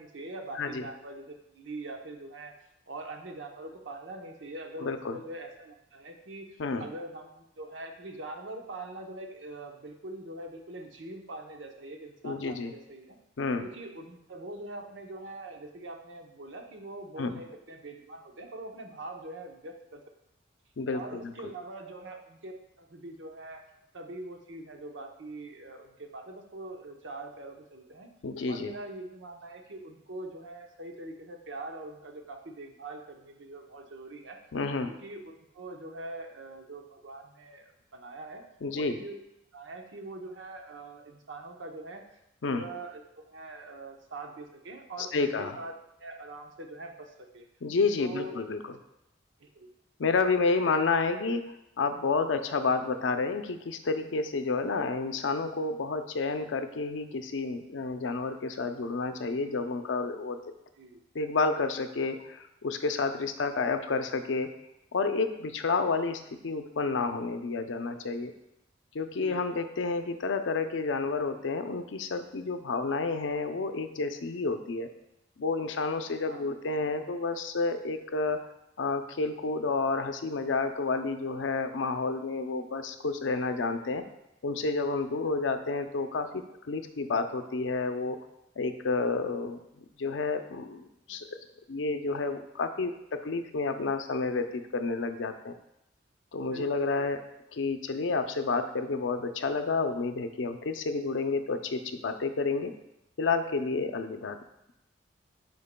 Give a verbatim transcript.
चाहिए, हाँ बाकी जी। जानवर जैसे बिल्ली या फिर जो है और अन्य जानवरों को पालना नहीं चाहिए। अगर मुझको बिल्कुल। जो है ऐसा लगता है कि हुँ। अगर हम जो है क्योंकि जानवर पालना जो है एक अ, बिल्कुल जो है बिल्कुल एक जीव पालने जैसा ही है, एक इंसान जी, पालने जी। जैसा ही है। हुँ। क्योंकि उन वो जो है अपने जो है जैसे कि आपने बोला कि वो बोल नहीं हुँ। सकते हैं, बेज़ुबान होते हैं, पर वो अपने भाव जो है व्यक्त कर सकते हैं। और बिल्कुल, इसके बिल्कुल। अलावा जो है उनके पास भी जो है सभी वो चीज़ है जो बाकी अ, उनके पास है, बस वो अ, चार पैरों पे चलते हैं। जी, और जी। मेरा ये भी मानना है कि उनको जो है सही तरीके से प्यार और उनका जो काफ़ी देखभाल करनी भी जो है बहुत ज़रूरी है। हुँ, हुँ। क्योंकि उनको जो है अ, जो भगवान ने बनाया है, वो जी। इसीलिए बनाया है कि वो जो है अ, इंसानों का जो है पूरा हुँ। जो है अ, साथ दे सकें और सही उनके कहा। साथ जो है आराम से जो है बस सकें। जी, जी। तो बिल्कुल, बिल्कुल। बिल्कुल। मेरा भी यही मानना है कि आप बहुत अच्छा बात बता रहे हैं कि किस तरीके से जो है ना इंसानों को बहुत चयन करके ही किसी अ, जानवर के साथ जुड़ना चाहिए जब उनका वो द जी। देखभाल कर सके, उसके साथ रिश्ता कायम कर सके और एक बिछड़ाव वाली स्थिति उत्पन्न ना होने दिया जाना चाहिए। क्योंकि जी। हम देखते हैं कि तरह-तरह के जानवर होते हैं, उनकी सबकी जो भावनाएँ हैं, वो एक जैसी ही होती है। वो इंसानों से जब हाँ। जुड़ते हैं तो बस एक अ, खेल-कूद और हँसी-मज़ाक वाली जो है माहौल में वो बस खुश रहना जानते हैं। उनसे जब हम दूर हो जाते हैं तो काफ़ी तकलीफ़ की बात होती है। वो एक अ, जो है उम, स ये जो है काफ़ी तकलीफ़ में अपना समय व्यतीत करने लग जाते हैं। तो मुझे लग बिल्कुल। रहा है कि चलिए आपसे बात करके बहुत अच्छा लगा। उम्मीद है कि हम फिर से जुड़ेंगे तो अच्छी-अच्छी बातें करेंगे। फिलहाल के लिए अलविदा।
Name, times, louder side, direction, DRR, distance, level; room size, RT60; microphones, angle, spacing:
voice 1, 0.0-2.5 2.9-13.2 13.6-20.0 20.9-23.6 23.9-28.1 28.5-34.4 34.9-38.4 38.7-39.1 39.5-42.0 42.4-45.7 46.0-47.4 48.0-48.4 49.4-49.7 60.8-61.0 69.2-69.6 76.3-76.5 96.5-97.0, right 2 dB, 85° right, 3 dB, 0.8 m, -43 dB
voice 2, 0.6-0.9 4.8-5.2 6.6-6.8 12.2-12.7 13.4-13.7 17.2-17.4 20.8-21.3 28.2-28.7 34.5-34.9 38.6-39.0 42.4-42.6 45.1-45.6 47.6-48.6 50.0-51.4 51.8-60.5 61.1-64.5 64.9-68.3 68.9-74.9 75.4-78.4 78.8-84.0 84.4-88.2 88.6-89.6 90.0-91.4 91.7-92.9 93.2-95.5 96.3-97.2 97.5-102.7 103.2-104.4, left 4 dB, 90° left, 7 dB, 0.5 m, -30 dB
10.5 x 4.5 x 2.2 m, 0.84 s
head